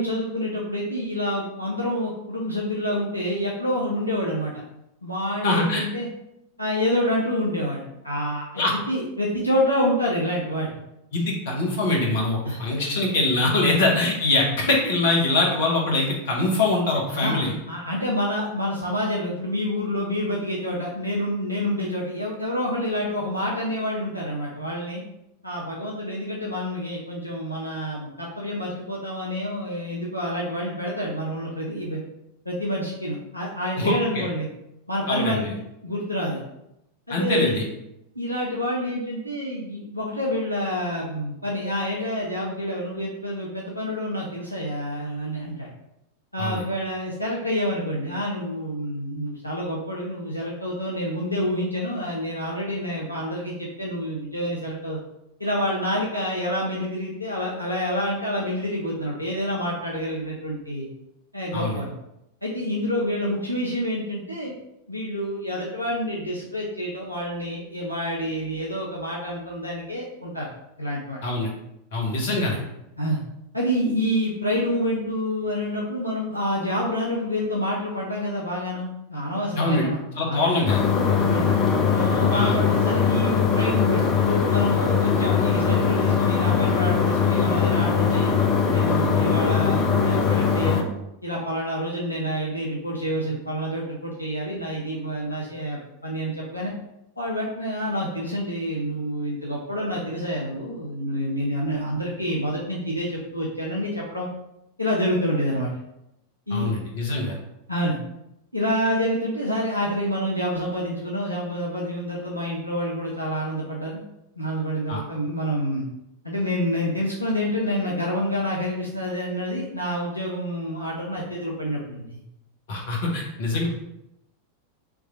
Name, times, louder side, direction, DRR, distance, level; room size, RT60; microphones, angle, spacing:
voice 1, 0.0-4.6 5.0-6.1 6.6-8.4 8.7-10.7 12.4-12.6 13.6-13.8 17.1-25.0 25.4-32.0 32.4-34.5 34.9-36.4 37.1-37.7 38.2-45.7 46.3-55.0 55.4-60.9 61.3-61.9 62.4-64.5 64.9-70.5 70.8-71.2 72.3-72.4 73.0-73.2 73.5-80.6 81.1-81.4 81.9-88.4 88.7-90.8 91.2-96.7 97.2-104.3 104.8-105.7 106.5-106.7 107.7-108.0 108.5-114.0 114.4-115.8 116.2-122.2, equal, 90° left, -3 dB, 0.6 m, -28 dB
voice 2, 5.4-5.8 8.6-8.7 11.1-17.5 33.8-34.3 35.1-35.4 37.1-37.6 46.4-46.7 61.5-61.8 71.2-71.5 71.9-72.6 79.5-79.9 80.1-80.8 82.3-82.6 106.5-107.4 114.9-115.0 122.7-123.7, left 2 dB, 55° left, -1 dB, 1.1 m, -23 dB
sound 1, 80.7-90.8, left 6 dB, 30° left, 0.6 m, -21 dB
3.6 x 3.1 x 3.7 m, 0.85 s
figure-of-eight pair, 90°, 0 cm